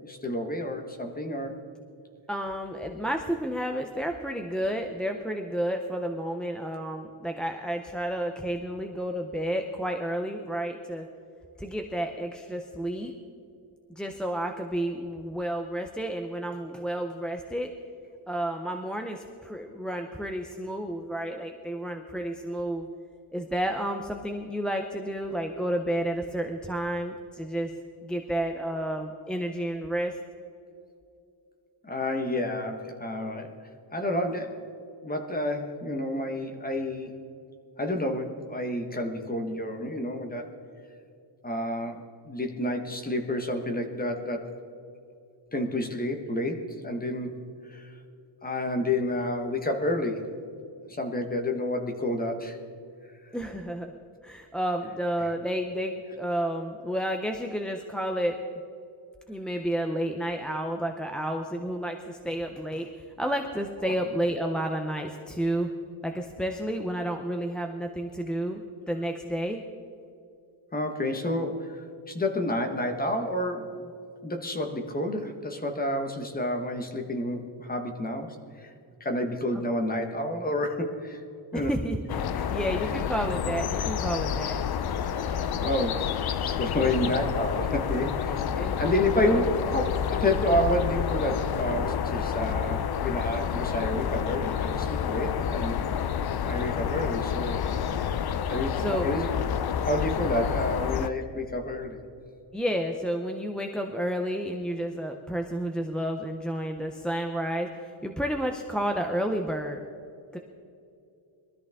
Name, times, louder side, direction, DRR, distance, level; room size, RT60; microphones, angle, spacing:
voice 1, 0.0-1.6 31.8-33.5 33.9-34.7 35.0-37.2 37.8-40.5 41.4-44.5 45.5-47.4 47.7-48.0 48.4-50.3 50.9-52.6 63.8-63.9 70.7-73.9 74.2-78.7 79.0-81.2 81.5-81.7 82.3-82.5 83.8-83.9 85.0-85.3 85.5-86.1 86.4-88.4 88.8-89.8 90.1-95.8 96.0-96.2 96.5-97.6 98.5-99.3 99.8-102.0, left 1 dB, 20° left, 4 dB, 1.2 m, -29 dB
voice 2, 2.3-11.1 11.6-13.1 14.0-17.7 18.3-22.9 23.3-27.7 28.0-30.1 53.3-53.9 54.2-58.4 59.3-62.9 63.2-65.7 66.0-69.6 81.5-82.0 82.3-84.6 86.8-87.1 88.6-88.8 89.2-89.4 98.8-99.1 102.5-109.8 110.3-110.4, right 1 dB, ahead, 3 dB, 0.5 m, -31 dB
sound 1, 82.1-101.1, left 8 dB, 50° left, 0.6 m, -29 dB
22.0 x 13.0 x 3.6 m, 2.6 s
wide cardioid pair, 175°, 50 cm